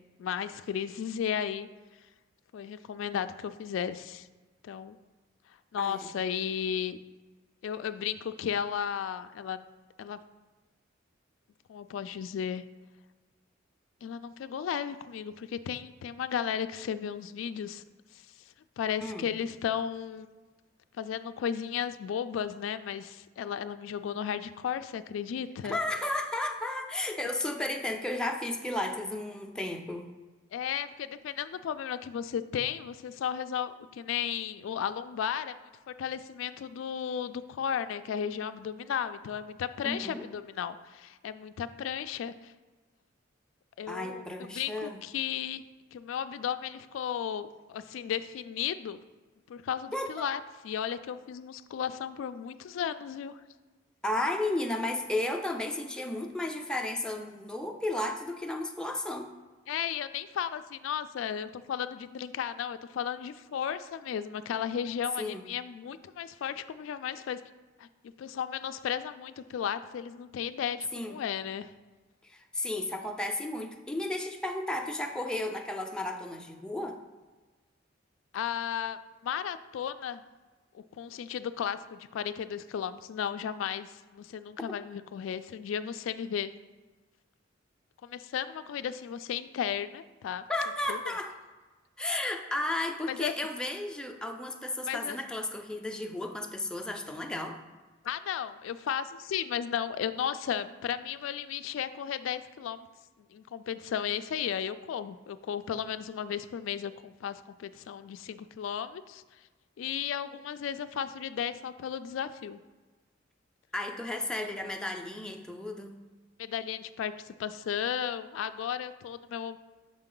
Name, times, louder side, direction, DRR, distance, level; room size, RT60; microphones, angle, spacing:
voice 1, 0.2-1.7 2.5-4.3 4.6-5.0 5.7-7.0 7.6-9.6 10.0-10.2 11.7-12.6 14.0-17.8 18.1-18.2 18.8-20.3 21.0-25.8 30.5-35.5 35.9-42.5 43.8-45.6 45.9-49.0 49.5-53.4 59.7-67.4 67.8-71.7 78.3-80.2 80.7-86.5 88.0-90.4 90.9-91.0 93.1-93.3 94.9-95.2 98.0-102.9 103.3-109.2 109.8-112.6 116.4-119.6, left 8 dB, 80° left, 13 dB, 0.3 m, -34 dB
voice 2, 5.8-6.1 19.0-19.3 25.6-30.1 39.8-40.2 43.9-45.0 49.9-50.3 54.0-59.3 65.2-65.5 70.9-71.2 72.2-77.0 90.5-91.3 92.0-97.6 113.7-116.0, left 1 dB, 5° left, 2 dB, 0.4 m, -33 dB
6.2 x 4.4 x 3.8 m, 1.3 s
head